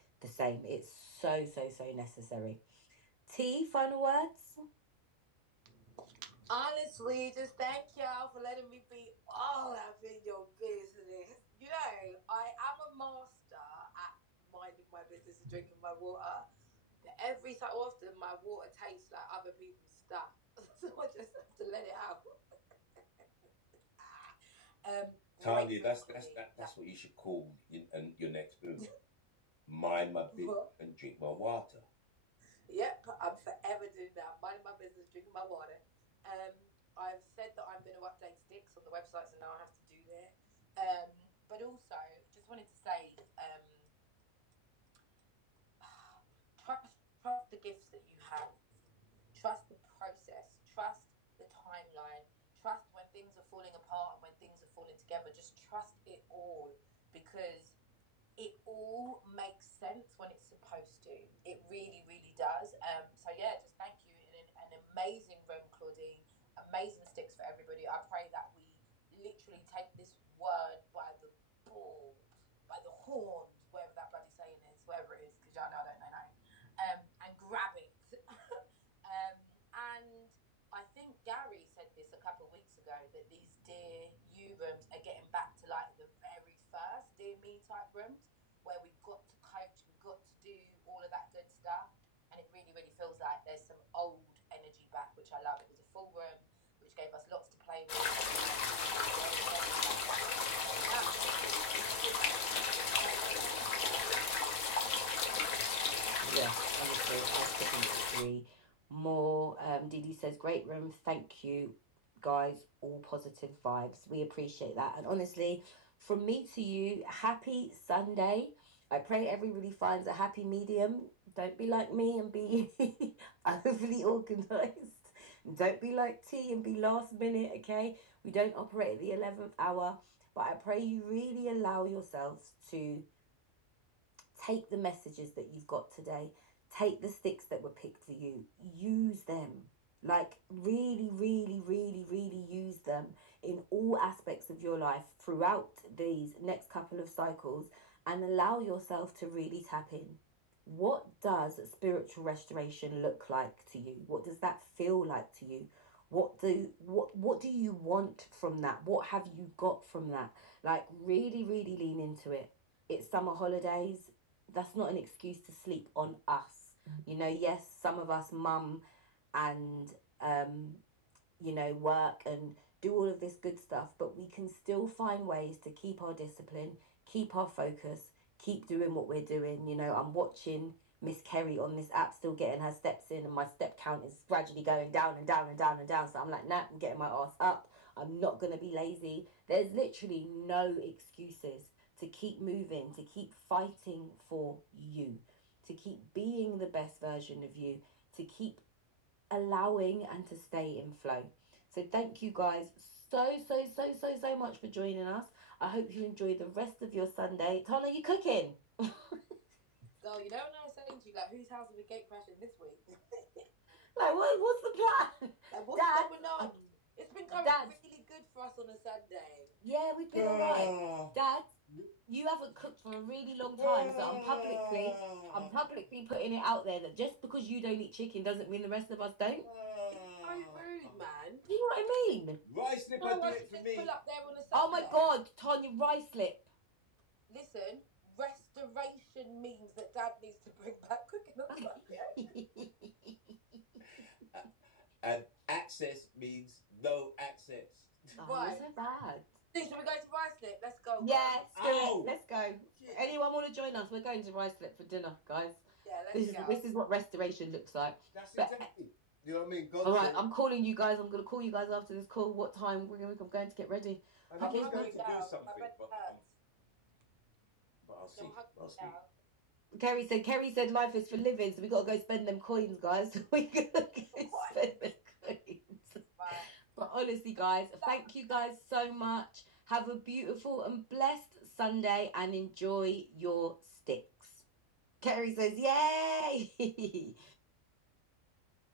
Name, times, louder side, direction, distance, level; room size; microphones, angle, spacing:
voice 1, 0.2-2.6 3.3-4.3 4.6-4.7 106.3-108.6 108.9-111.7 112.2-121.1 121.4-130.0 130.4-132.4 132.7-133.0 134.4-136.3 136.7-139.7 140.0-150.2 150.7-162.5 162.9-164.0 164.5-166.5 166.9-168.9 169.3-170.8 171.4-172.5 172.8-176.8 177.1-178.0 178.4-180.7 181.0-191.6 192.0-195.2 195.6-197.8 198.1-198.5 199.3-201.3 201.7-209.2 214.0-216.0 216.4-216.5 217.4-217.6 219.6-220.7 221.2-221.4 222.1-224.9 225.3-229.5 231.5-232.4 234.5-236.3 241.5-241.7 242.6-242.7 243.0-243.1 248.2-249.2 251.0-255.5 256.1-257.9 258.4-258.7 259.8-264.0 264.4-264.8 269.8-274.3 274.6-274.7 275.1-275.5 276.3-281.2 281.6-283.5 283.9-284.3 285.0-287.3, right 4 dB, 75° right, 0.4 m, -36 dB
voice 2, 5.7-14.1 14.4-16.4 17.0-19.7 20.1-20.3 20.6-22.3 24.0-25.9 26.2-26.3 26.6-26.7 28.8-29.0 30.4-30.7 32.4-35.8 36.2-36.6 37.0-40.3 40.8-42.2 42.5-43.8 45.8-46.2 46.6-46.9 47.2-47.8 48.1-48.5 49.3-49.6 49.9-50.9 51.5-52.2 52.6-56.7 57.1-57.7 58.4-66.2 66.6-68.8 69.1-71.1 71.7-72.1 72.7-73.5 73.7-77.9 78.3-78.6 79.0-80.3 80.7-88.2 88.6-89.2 89.4-89.7 90.0-91.9 92.3-95.7 95.9-96.5 97.0-98.8 99.1-100.2 100.5-102.5 102.9-104.2 210.0-213.4 215.5-217.6 218.1-219.5 230.2-231.5 233.0-233.4 233.8-235.0 237.3-242.3 248.1-248.6 249.5-251.3 255.9-256.6 264.4-265.3 265.6-266.1 268.2-268.4 268.8-269.0 274.3-274.5 276.2-276.5 277.8-277.9, right 5 dB, 50° right, 0.8 m, -44 dB
voice 3, 25.4-28.8 29.7-30.5 30.8-31.8 220.1-221.1 221.7-221.9 223.6-225.5 229.4-231.0 232.5-233.9 243.8-245.2 245.5-248.2 251.6-252.1 252.8-253.0 258.1-258.4 258.8-258.9 259.2-260.2 264.3-265.6 266.1-266.2 267.8-268.3 268.6-268.9, left 3 dB, 25° left, 0.8 m, -39 dB
sound 1, 97.9-108.2, left 5 dB, 80° left, 1.2 m, -35 dB
4.4 x 3.2 x 3.1 m
omnidirectional pair, 1.4 m